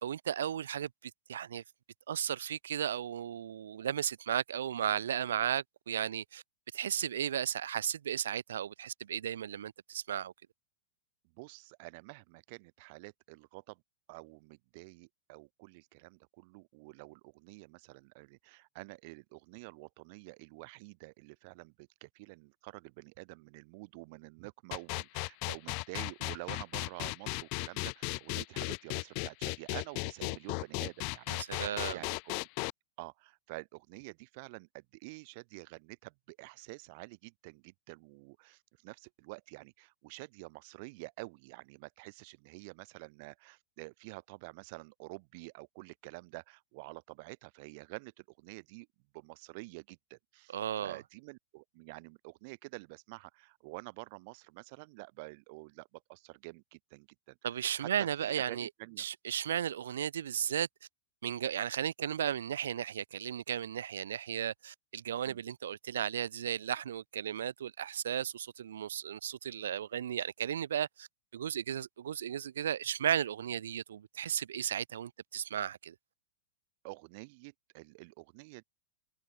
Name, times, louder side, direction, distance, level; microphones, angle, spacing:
voice 1, 0.0-1.6 2.1-6.4 6.7-10.3 31.3-32.0 50.5-51.0 57.4-58.7 59.0-60.7 61.2-71.1 71.3-76.0, right 9 dB, 80° right, 1.8 m, -35 dB
voice 2, 11.4-13.8 14.1-31.3 31.6-32.5 33.0-48.9 49.1-59.0 65.3-65.4 76.8-78.6, right 27 dB, 50° right, 7.7 m, -49 dB
sound 1, 24.7-32.7, left 40 dB or more, 50° left, 1.8 m, -35 dB
hypercardioid pair, 120°, 0 cm